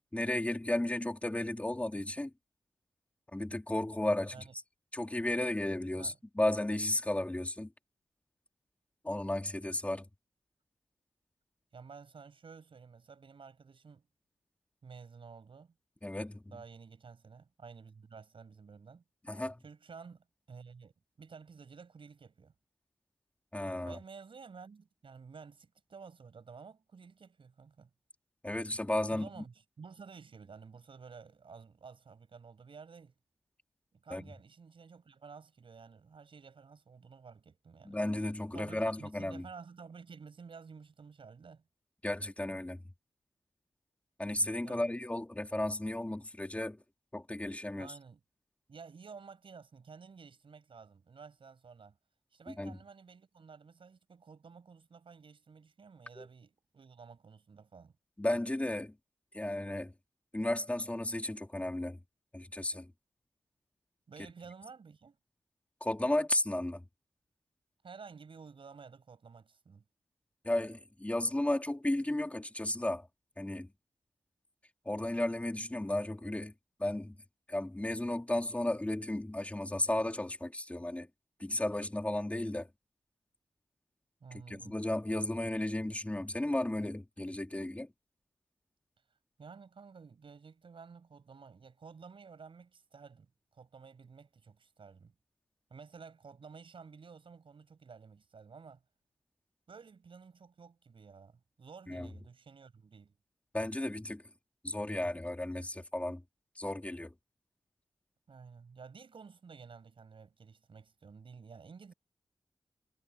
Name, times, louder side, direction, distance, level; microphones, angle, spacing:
voice 1, 0.1-2.3 3.3-4.3 4.9-7.7 9.0-10.1 16.0-16.4 19.3-19.6 23.5-24.0 28.4-29.4 34.1-34.3 37.8-39.4 42.0-42.8 44.2-46.8 47.1-47.9 52.5-52.8 56.2-56.3 58.2-58.9 59.3-59.9 60.3-62.0 62.3-62.9 65.8-66.8 70.4-73.1 73.4-73.7 74.8-76.5 76.8-77.2 77.5-81.1 81.4-82.7 84.5-87.9 101.9-102.1 103.5-104.2 104.6-106.2 106.6-107.1, left 1 dB, 15° left, 2.9 m, -34 dB
voice 2, 11.7-14.1 14.8-15.7 16.5-19.0 19.6-20.9 21.2-22.5 23.8-27.9 29.1-33.1 33.9-38.0 38.5-41.6 44.6-45.0 47.8-48.2 48.7-52.0 52.3-57.9 64.1-65.2 67.8-69.8 84.2-84.7 89.4-95.1 95.7-98.8 99.7-103.1 108.3-111.9, right 5 dB, 70° right, 6.3 m, -52 dB
wide cardioid pair, 100°, 9 cm